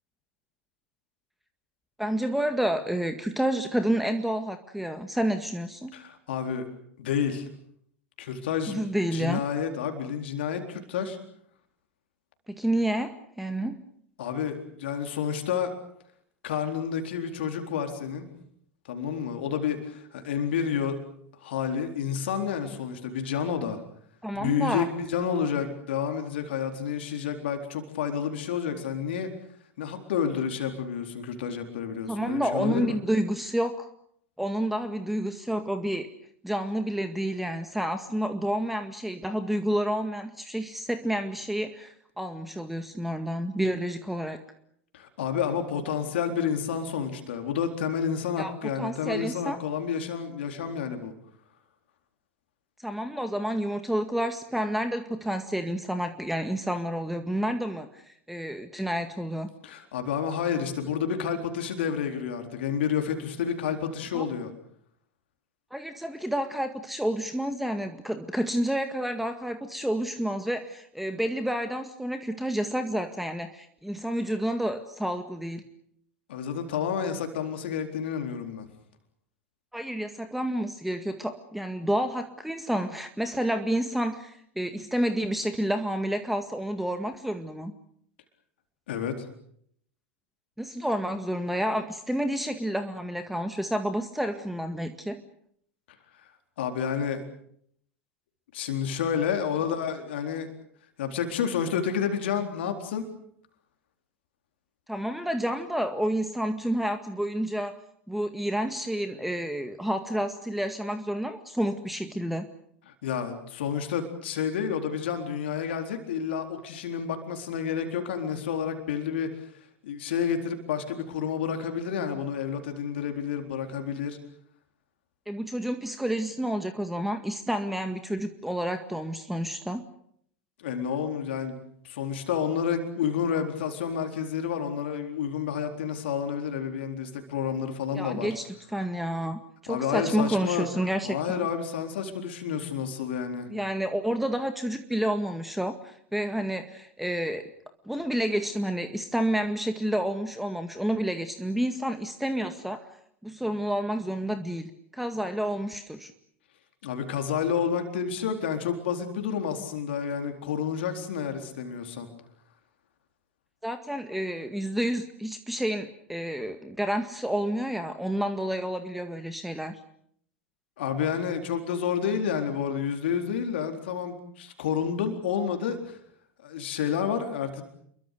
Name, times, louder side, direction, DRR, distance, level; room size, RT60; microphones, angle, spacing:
voice 1, 2.0-5.9 8.7-9.4 12.5-13.8 24.2-24.9 32.1-33.9 34.4-36.1 36.4-44.4 48.4-49.6 52.8-58.0 58.3-59.5 64.1-64.3 65.7-75.7 79.7-87.7 90.6-95.2 104.9-107.8 108.1-112.5 125.3-129.8 137.9-141.4 143.5-147.5 147.9-152.9 153.2-156.1 163.6-169.7, right 1 dB, ahead, 8 dB, 1.9 m, -29 dB
voice 2, 5.9-6.6 7.0-7.5 8.2-8.8 9.1-11.2 14.2-15.7 16.4-18.3 18.9-21.0 21.4-23.8 24.4-29.3 29.8-33.0 44.9-51.1 59.6-64.5 76.3-78.7 88.9-89.3 96.6-97.2 98.5-100.5 101.0-103.0 113.0-119.3 119.8-124.2 130.6-131.6 131.8-138.3 139.7-140.7 141.0-143.5 156.8-162.1 170.8-176.0 176.4-177.6, left 7 dB, 60° left, 5 dB, 4.0 m, -30 dB
29.5 x 23.0 x 6.7 m, 0.68 s
figure-of-eight pair, 85°, 7 cm